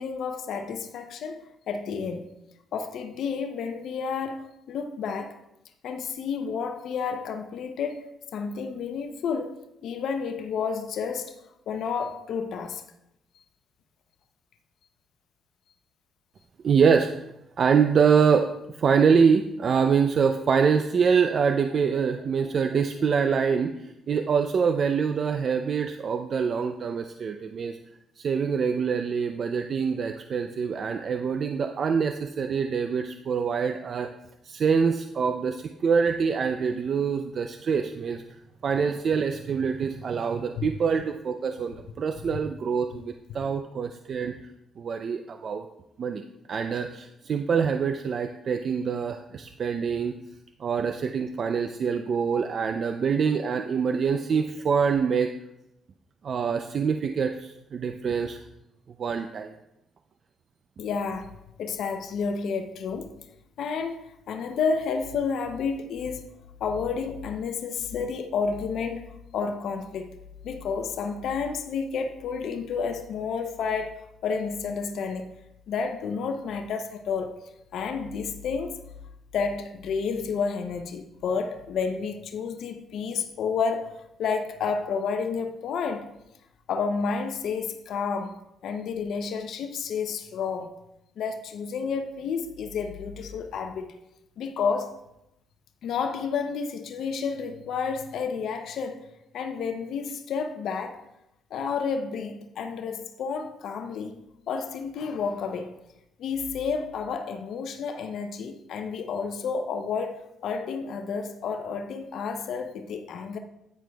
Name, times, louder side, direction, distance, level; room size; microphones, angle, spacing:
voice 1, 0.0-2.3 2.7-5.4 5.8-8.0 8.3-11.3 11.7-12.8 40.6-40.7 42.3-42.4 60.8-61.3 61.6-63.1 63.6-66.3 66.6-70.1 70.4-75.3 75.7-77.3 77.7-78.8 79.3-86.1 86.7-88.4 88.6-90.7 91.2-93.9 94.4-95.0 95.8-99.1 99.3-101.0 101.5-104.2 104.5-105.8 106.2-113.4, left 5 dB, 75° left, 0.6 m, -30 dB
voice 2, 16.6-17.1 17.6-18.5 18.8-27.8 28.2-34.1 34.4-38.2 38.6-44.3 44.8-45.7 46.0-46.2 46.5-50.1 50.6-55.3 56.2-58.4 59.0-59.5, right 6 dB, 55° right, 0.4 m, -25 dB
9.7 x 9.2 x 2.3 m
cardioid pair, 90°, 0 cm